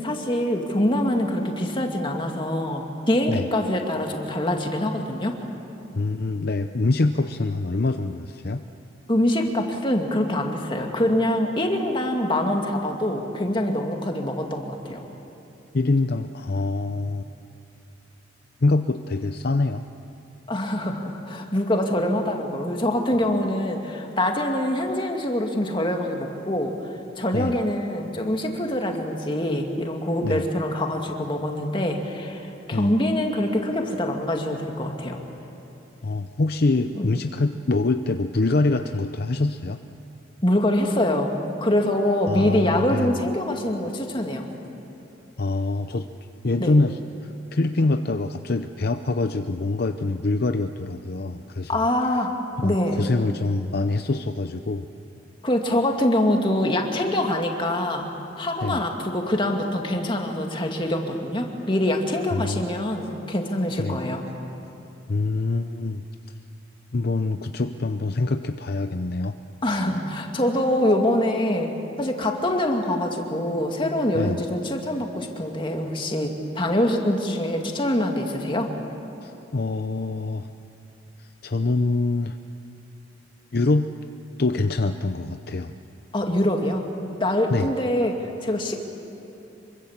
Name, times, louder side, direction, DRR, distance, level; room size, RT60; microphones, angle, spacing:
voice 1, 0.0-5.4 9.1-15.0 20.5-26.8 27.2-35.2 36.9-37.1 40.4-44.5 46.6-46.7 51.7-52.3 52.6-53.0 55.4-58.1 58.4-64.2 69.6-78.7 86.1-86.8 87.2-88.8, left 1 dB, 25° left, 2 dB, 2.2 m, -24 dB
voice 2, 5.9-8.6 15.7-17.3 18.6-19.8 27.3-27.5 30.2-30.4 32.7-32.9 36.0-39.8 42.3-43.1 45.4-46.1 46.4-47.0 47.5-51.8 52.6-54.9 58.6-58.8 62.3-62.6 63.8-64.0 65.1-66.0 66.9-69.4 74.1-74.4 79.2-80.5 81.2-82.4 83.5-83.9 84.4-85.7 87.5-87.7, left 3 dB, 55° left, 8 dB, 0.6 m, -25 dB
25.5 x 24.0 x 7.4 m, 2.9 s
head